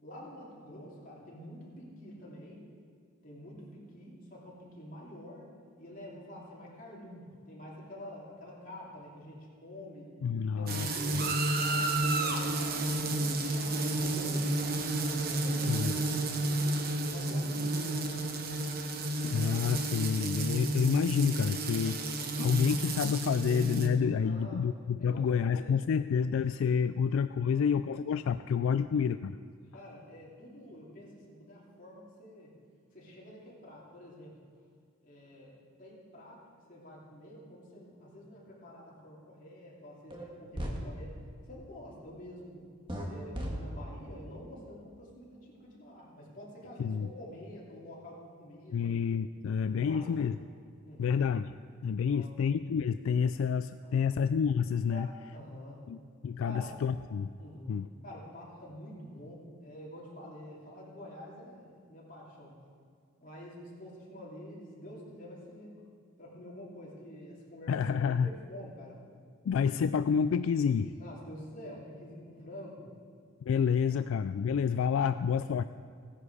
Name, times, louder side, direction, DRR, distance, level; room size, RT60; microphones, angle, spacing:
voice 1, 0.0-2.6 3.2-5.5 5.8-10.1 10.5-11.8 12.2-14.8 15.3-18.1 24.2-25.8 26.9-27.0 27.4-27.6 29.7-32.5 32.9-34.3 35.0-35.5 35.8-36.4 36.7-41.2 41.5-42.6 43.0-49.0 49.4-50.1 50.8-51.2 52.0-52.3 53.8-54.1 54.9-55.8 56.4-56.8 57.4-57.8 58.0-62.6 63.2-65.7 66.2-69.0 71.0-72.9 73.8-74.0, left 1 dB, 40° left, -5 dB, 3.1 m, -48 dB
voice 2, 10.2-10.9 11.1-11.3 15.7-15.9 19.2-29.4 46.8-47.1 48.7-50.4 51.0-51.5 51.8-55.1 55.9-56.0 56.2-57.3 57.7-57.9 67.7-68.3 69.5-70.9 73.4-75.6, left 6 dB, 80° left, 11 dB, 0.3 m, -29 dB
Killer Bee Attack, 10.7-23.9, right 2 dB, 50° right, 1.0 m, -31 dB
sound 1, 40.1-40.3 40.6-40.8 42.9-43.0 43.3-43.5, equal, 25° right, 1.6 m, -35 dB
16.0 x 10.0 x 4.8 m, 2.2 s
head